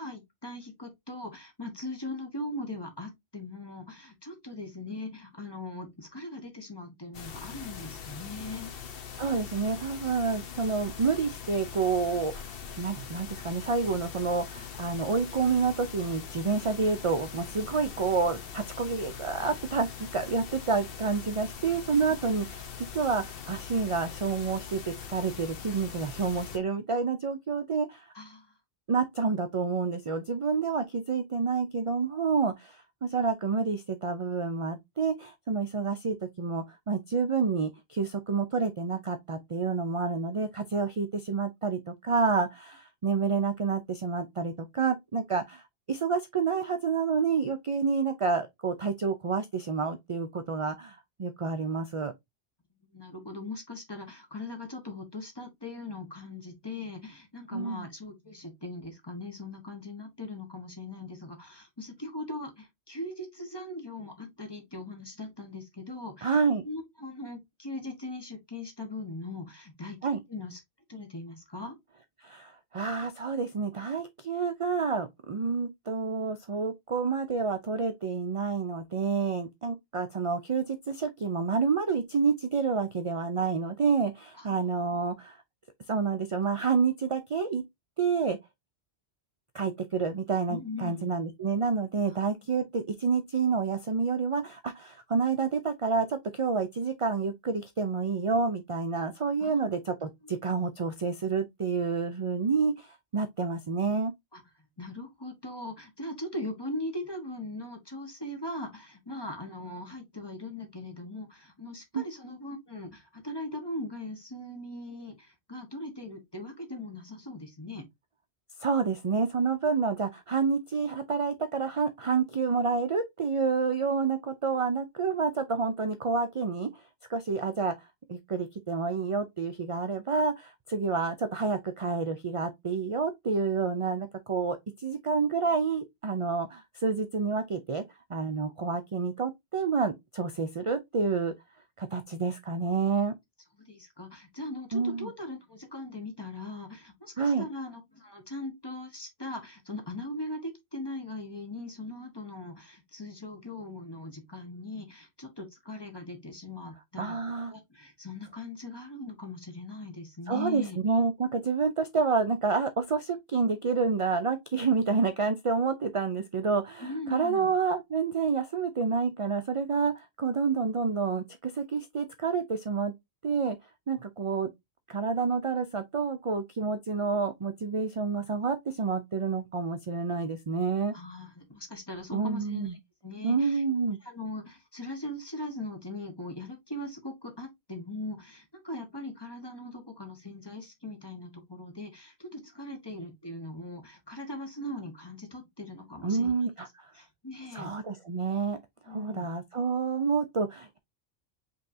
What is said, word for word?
は一旦引くと、まあ、通常の業務ではあっても、ちょっとですね、あの、疲れが出てしまうっていう面があるんですかね。そうですね、多分その無理してこう、なんなんですかね、最後のその、あの、追い込みの時に自転車で言うと、もうすごいこう立ちこぎでガーってたがやってた感じがして、その後に実は足が消耗してて疲れてる、筋肉が消耗してるみたいな状況でああ。なっちゃうんだと思うんですよ。自分では気づいてないけども、おそらく無理してた部分もあって、その忙しい時も、まあ、十分に休息も取れてなかったっていうのもあるので、風邪をひいてしまったりとか、眠れなくなってしまったりとか、なんか忙しくないはずなのに、余計になんかこう体調を壊してしまうっていうことがよくあります。なるほど。もしかしたら、体がちょっとほっとしたっていうのを感じて、なんか、まあ、うん。小休止っていうんですかね、そんな感じになってるのかもしれないんですが、先ほど休日残業もあったりっていうお話だったんですけど、そはい。の、あの、休日に出勤した分の代はい。休っていうのはしっかり取れていますか？ああ、そうですね。代休が、うーんと、そこまでは取れていないので、なんかその休日出勤も丸々いちにち出るわけではないので、あの、そそうなんですよ。まあ、半日だけ行って帰ってくるみたいなうん感じうん。なんですね。なので、代休っていちにちのお休みよりは、あ、この間出たからちょっと今日はいちじかんゆっくり来てもいいよみたいな、そういうのでちょっと時間を調整するっていう風になってますね。あ、なるほど。じゃあ、ちょっと余分に出た分の調整は、まあ、あの、入ってはいるんだけれども、あの、しっかりその分、働いた分が休みが取れているってわけでもなさそうですね。そうですね。その分の、じゃあ、半日働いたから、は半休もらえるっていうようなことはなく、まあ、ちょっとほんとに小分けに、少し、あ、じゃあ、ゆっくり来てもいいよっていう日があれば、次はちょっと早く帰る日があっていいよっていうような、なんかこういちじかんぐらい、あの、数日に分けて、あの、小分けにとって、まあ、調整するっていう形ですかね。そうですか。じゃあ、あの、ちょっとトーうん。タルのお時間で見たら、もしかしはい。たら、あの、その、ちゃんとした、その、穴埋めができてないがゆえに、その後の通常業務の時間に、ちょっと疲れが出てしまったとか、ああ。そんな感じがあるのかもしれないですそうですね。ね。なんか自分としては、なんか、あ、遅出勤できるんだ、ラッキーみたいな感じで思ってたんですけど、うん体うん。は全然休めてないから、それがこうどんどんどんどん蓄積して疲れてしまって、なんかこう、体のだるさと、こう気持ちのモチベーションが下がってしまってるのかもしれないですね。ああ、もしかしたらそうかもしれないうん。ですね。やっうん。ぱりあの、知らず知らずのうちに、こう、やる気はすごくあっても、なんかやっぱり体のどこかの潜在意識みたいなところで、ちょっと疲れているっていうのを、体は素直に感じ取ってるのかもしれなうん、あ、いです。ねえ。そうですね。うん。そうだ、そう思うと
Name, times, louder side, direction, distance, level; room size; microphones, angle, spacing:
voice 1, 0.0-8.7 19.4-19.5 22.1-22.2 28.1-28.5 52.9-70.6 70.9-71.7 84.4-84.6 90.5-91.1 92.0-92.2 99.4-99.7 100.2-100.3 104.3-104.4 104.8-117.8 143.6-157.2 157.5-160.8 166.8-167.5 180.9-182.8 183.0-183.6 184.0-196.3 196.9-197.7 198.9-199.3, left 2 dB, 25° left, 1.3 m, -40 dB
sound 1, 7.1-26.6, left 7 dB, 60° left, 0.9 m, -42 dB
voice 2, 9.2-12.5 12.8-22.7 22.9-28.1 28.9-52.1 57.5-57.8 66.2-66.6 70.0-70.2 72.2-85.4 85.9-87.6 88.0-88.4 89.5-104.1 111.9-112.0 118.6-126.7 127.1-127.7 128.1-137.8 138.1-141.3 141.8-143.1 144.7-145.1 147.2-147.4 157.0-157.5 160.3-172.9 173.2-173.6 173.9-174.5 174.9-180.9 182.1-182.8 183.2-184.0 196.0-196.9 197.5-198.6 198.9-200.8, right 5 dB, 45° right, 0.4 m, -29 dB
5.4 x 3.2 x 2.6 m
omnidirectional pair, 1.1 m